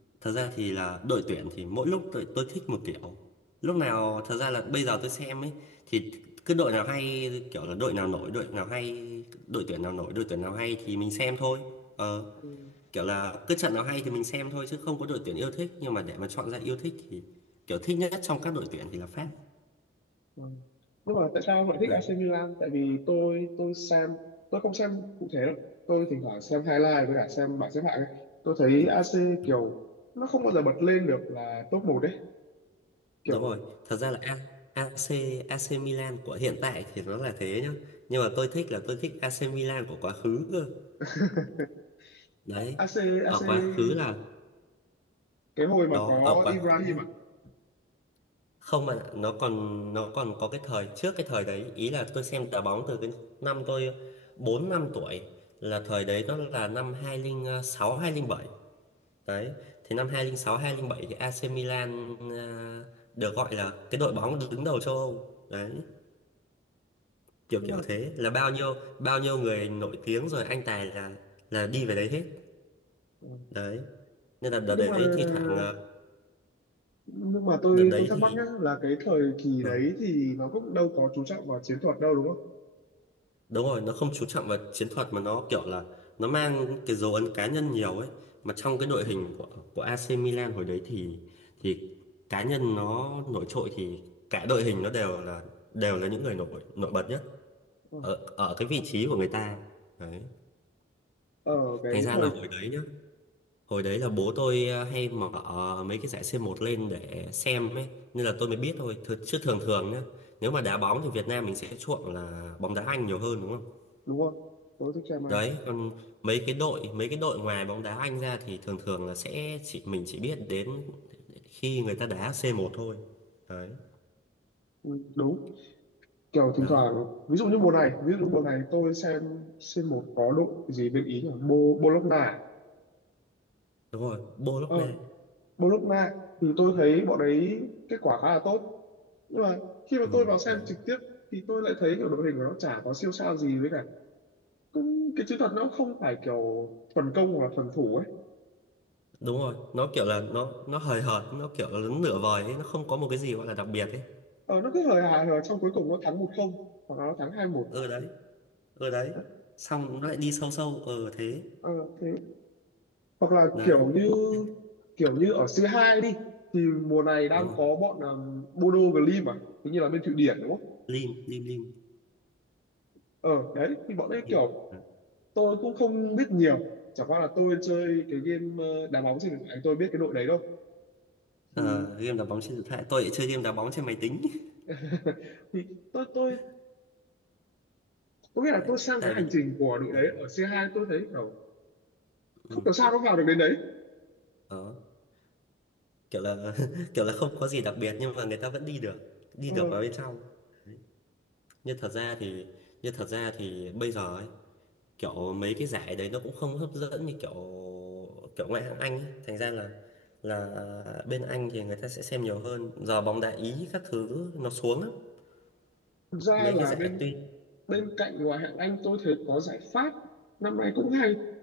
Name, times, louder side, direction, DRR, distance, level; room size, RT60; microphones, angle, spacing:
voice 1, 0.2-3.2 3.6-6.0 6.5-11.7 12.0-12.3 12.9-17.2 17.7-19.4 21.9-22.0 28.8-28.9 33.3-33.6 33.9-34.5 34.7-40.7 42.5-42.8 43.3-44.2 45.9-46.5 46.9-47.0 48.6-55.3 55.6-58.5 59.3-62.9 63.2-65.2 65.5-65.9 67.5-71.2 71.5-72.3 73.5-73.9 74.4-75.8 77.7-78.3 79.6-79.8 83.5-85.9 86.2-88.1 88.4-91.8 92.3-94.0 94.3-95.5 95.7-97.3 98.0-99.6 100.0-100.3 101.9-103.0 103.7-110.1 110.4-113.6 115.3-120.9 121.5-123.0 123.5-123.8 126.6-126.8 133.9-135.0 140.0-140.6 149.2-154.0 157.7-158.1 158.8-159.2 159.6-161.5 163.5-163.8 167.3-167.6 170.9-171.7 174.3-174.4 181.6-184.4 186.3-186.4 188.6-188.7 189.0-189.2 189.9-190.0 192.5-192.7 194.5-194.8 196.1-199.0 199.3-200.2 200.7-200.8 201.6-202.5 202.8-204.3 205.0-209.7 210.2-215.0 216.4-217.1, left 2 dB, 35° left, 9 dB, 1.0 m, -31 dB
voice 2, 21.1-24.2 24.5-25.6 25.9-28.1 28.4-29.7 30.1-32.2 33.2-33.6 41.0-41.7 42.6-43.9 45.6-47.0 67.6-67.8 73.2-73.4 74.7-75.7 77.1-82.4 97.9-98.1 101.5-102.3 114.1-114.3 114.8-115.4 124.8-125.4 126.3-132.4 134.7-134.9 135.6-136.1 136.4-138.6 139.3-139.6 139.9-141.0 141.3-143.8 144.7-146.7 147.0-148.1 154.5-156.6 156.9-157.7 159.1-159.2 161.6-162.2 163.2-164.5 165.0-166.2 166.5-169.4 169.6-170.6 173.2-174.5 175.4-176.6 177.0-180.4 181.6-181.9 184.8-185.6 185.9-186.4 188.3-191.3 192.5-193.6 199.5-199.8 216.1-217.0 217.7-219.9 220.4-221.2, left 1 dB, 60° left, 11 dB, 1.0 m, -26 dB
25.0 x 18.5 x 8.2 m, 1.4 s
head